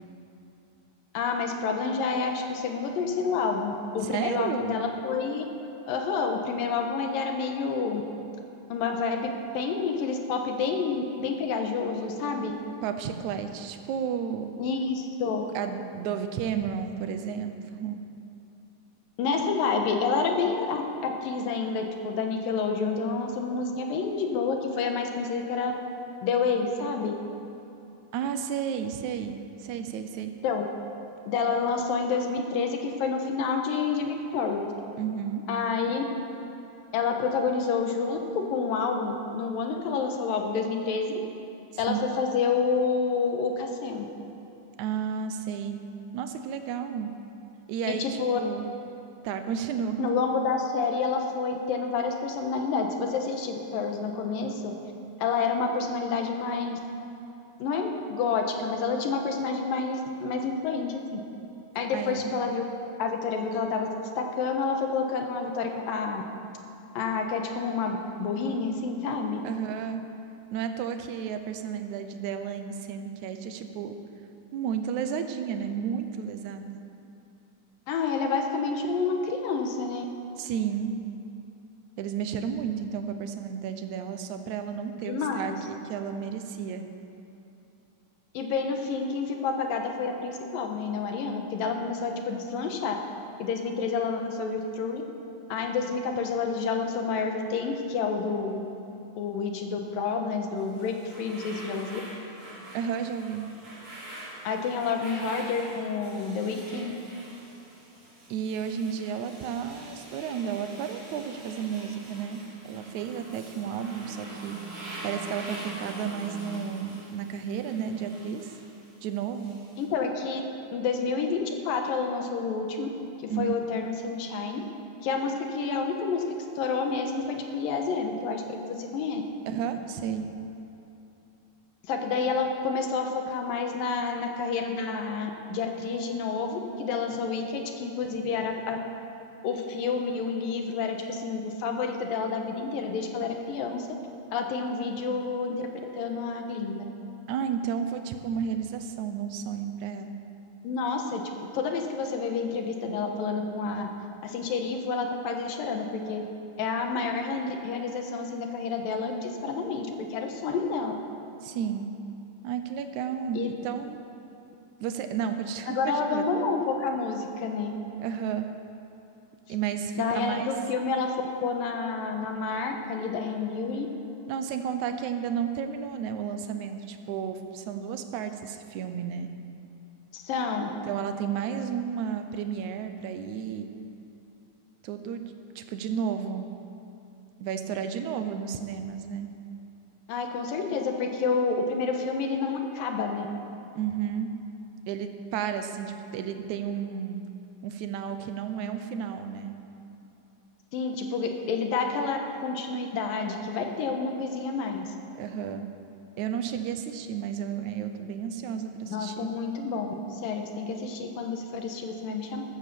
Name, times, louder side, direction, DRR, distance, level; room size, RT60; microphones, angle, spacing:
voice 1, 1.1-5.4 5.9-8.0 8.7-12.5 14.6-15.4 19.2-25.7 26.2-27.1 30.4-30.7 31.3-34.7 35.5-36.0 36.9-41.1 41.8-44.1 47.9-48.4 50.0-54.8 55.2-56.8 57.6-61.2 61.8-62.6 63.0-63.9 64.2-66.2 67.0-69.4 77.9-80.1 85.0-85.6 88.3-93.0 93.4-95.0 95.5-98.7 99.2-102.0 104.4-106.9 119.8-120.4 120.7-122.9 123.2-124.6 125.0-129.2 131.9-138.8 139.4-143.9 144.3-146.8 150.6-153.9 154.2-156.3 156.6-160.9 163.4-163.5 165.7-167.8 170.0-171.1 171.4-173.9 180.1-180.7 190.1-193.3 200.7-204.9 208.9-212.4, left 5 dB, 80° left, 4 dB, 2.9 m, -29 dB
voice 2, 4.1-4.8 12.8-14.5 15.5-18.0 28.1-30.3 35.0-35.4 41.9-42.0 44.8-45.8 46.1-47.1 47.7-48.7 49.2-50.1 61.9-62.4 69.4-70.0 70.5-74.0 74.5-76.7 80.4-80.9 82.0-86.8 102.7-103.5 108.3-114.6 115.0-118.5 119.0-119.6 123.3-123.6 129.5-130.3 147.3-150.2 161.4-161.9 162.4-164.0 164.8-166.3 168.0-168.5 169.5-170.5 174.3-179.3 180.4-180.5 180.9-183.7 184.8-185.2 185.6-186.5 187.4-189.3 193.8-194.3 194.9-197.2 197.6-199.6 205.2-205.7 206.2-209.3, right 8 dB, 70° right, 8 dB, 2.0 m, -32 dB
bohren drilling inside pipe, 100.6-119.9, right 1 dB, 40° right, 4.6 m, -44 dB
14.5 x 13.0 x 7.0 m, 2.8 s
omnidirectional pair, 4.0 m